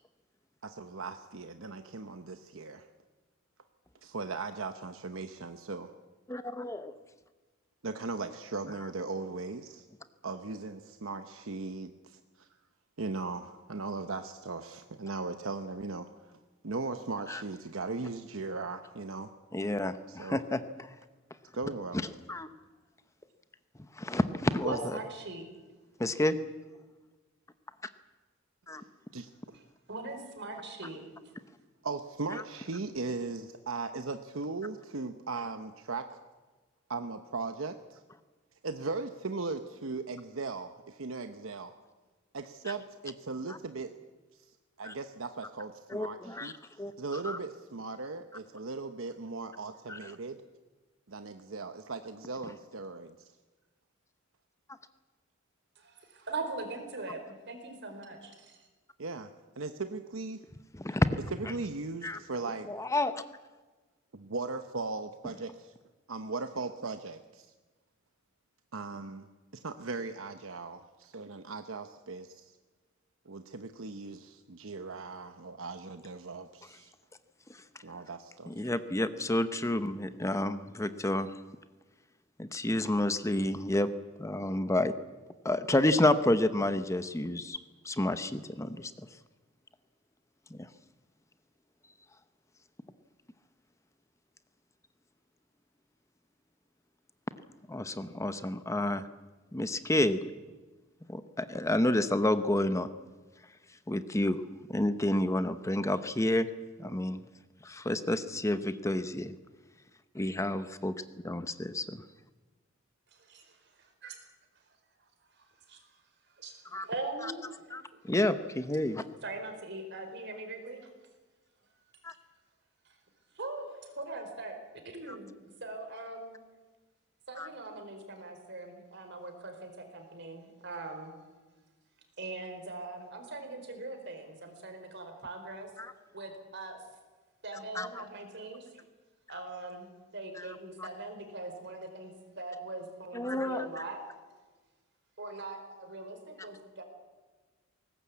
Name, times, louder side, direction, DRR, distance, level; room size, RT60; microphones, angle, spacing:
voice 1, 0.6-2.9 4.0-5.9 7.8-9.8 10.2-12.5 13.0-16.4 16.6-19.3 20.1-20.4 21.5-22.0 28.8-28.9 29.1-29.3 31.8-36.2 36.9-38.0 38.6-41.7 42.3-43.9 44.3-50.4 51.1-53.3 59.0-59.3 59.6-60.4 61.3-62.7 64.1-65.7 66.1-67.5 68.7-69.3 69.5-72.6 73.3-76.9 77.8-78.5, right 3 dB, 75° right, 8 dB, 1.0 m, -38 dB
voice 2, 6.3-6.9 17.3-17.4 19.5-20.6 22.3-22.5 24.0-24.7 26.0-26.3 28.7-28.8 44.8-44.9 45.9-46.5 46.8-46.9 47.2-47.4 60.8-61.1 62.0-62.2 62.7-63.2 78.5-81.3 82.4-83.9 84.2-84.9 85.4-87.6 87.8-88.9 97.7-99.0 99.5-100.2 101.1-102.9 103.9-104.4 104.7-106.5 106.8-107.2 107.6-109.3 110.1-110.9 111.2-112.0 116.7-116.9 117.7-117.8 118.1-119.0 122.0-122.1 127.4-127.5 135.8-135.9 137.8-137.9 143.1-143.6, left 1 dB, 15° left, 11 dB, 0.8 m, -29 dB
voice 3, 24.6-25.5 29.9-31.0 55.8-58.7 113.1-114.2 115.4-115.9 116.4-117.7 119.2-120.8 122.8-123.0 123.3-124.6 124.8-126.3 127.3-131.1 132.2-135.7 136.1-136.8 137.4-138.7 139.3-144.0 145.2-146.8, right 2 dB, 60° right, 6 dB, 4.5 m, -41 dB
21.0 x 19.0 x 8.5 m, 1.3 s
head